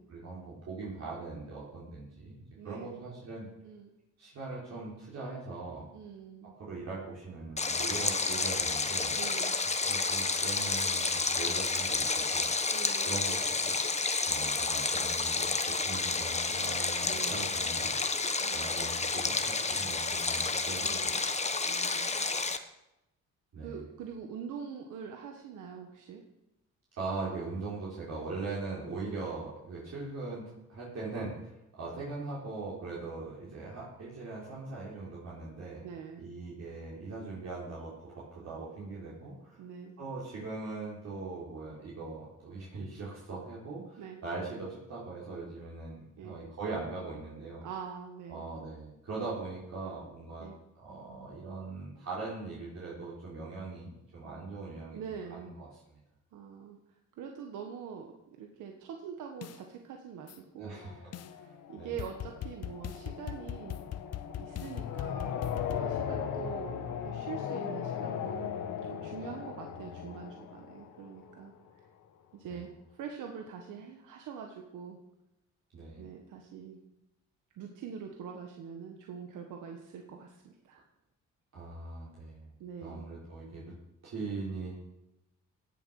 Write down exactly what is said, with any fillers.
우리가 한번 보긴 봐야 되는데 어떤 덴지 이제 그런 네. 것도 사실은 음. 시간을 좀 투자해서 음. 앞으로 일할 곳이면은 노력을 보여야 되는데 그런 것도 그런 네. 그, 그리고 운동을 하시나요 혹시? 아, 이게 운동도 제가 원래는 오히려 그 출근할 때는 어, 퇴근하고 그래도 이제 하, 일주일에 한 삼, 사 일 정도 갔는데 네. 이게 이사 준비한다고 또 바쁘다고 핑계대고 네. 또 지금은 또 뭐야 이거 또 이력서 해고 네. 날씨도 춥다고 해서 요즘에는 네. 거의 안 가고 있는데요. 아, 네. 어, 네. 그러다 보니까 뭔가 네. 어, 이런 다른 일들에도 좀 영향이 좀 안 좋은 영향이 네. 좀 가는 것 같습니다. 아, 그래도 너무 이렇게 처진다고 자책하지 마시고 이게 네. 어차피 뭐 시간이 있으니까 시간도 쉴 수 있는 시간도 좀 중요한 것 같아요. 중간중간에. 그러니까 이제 프레시업을 다시 하셔가지고 네. 네, 다시 루틴으로 돌아가시면 좋은 결과가 있을 것 같습니다. 아, 네. 네. 아무래도 이게 루틴이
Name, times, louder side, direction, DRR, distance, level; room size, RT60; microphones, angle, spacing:
voice 1, 0.1-3.5 4.2-5.9 6.4-9.1 9.8-12.7 13.0-13.4 13.6-13.8 14.2-17.9 18.5-21.1 23.5-23.8 27.0-30.4 30.7-35.9 36.2-39.6 40.0-47.7 48.3-50.5 50.7-55.0 55.3-55.9 60.6-61.9 69.7-70.0 72.5-72.6 75.7-76.0 81.5-82.5 82.8-83.7 84.0-84.7, right 3 dB, 60° right, -6 dB, 4.6 m, -41 dB
voice 2, 2.6-3.0 3.6-3.9 5.9-6.5 9.1-9.6 12.7-13.1 17.0-17.6 18.4-18.6 20.8-21.2 21.6-22.3 23.6-26.2 35.8-36.3 39.6-39.9 44.0-44.2 46.2-46.4 47.6-48.5 49.2-49.3 50.4-50.6 54.9-55.5 56.3-60.8 61.2-63.8 64.4-65.4 65.7-71.5 72.3-75.0 76.0-76.8 77.5-80.8 82.6-83.1, right 7 dB, 85° right, 3 dB, 1.6 m, -44 dB
Stream, 7.6-22.6, left 4 dB, 20° left, 1.2 m, -30 dB
sound 1, 59.4-59.6 60.3-60.4 61.1-61.3 62.0-65.8, left 11 dB, 55° left, 0.7 m, -40 dB
sound 2, 60.7-71.5, left 8 dB, 85° left, 1.5 m, -38 dB
17.0 x 7.5 x 6.6 m, 0.90 s
cardioid pair, 90°, 30 cm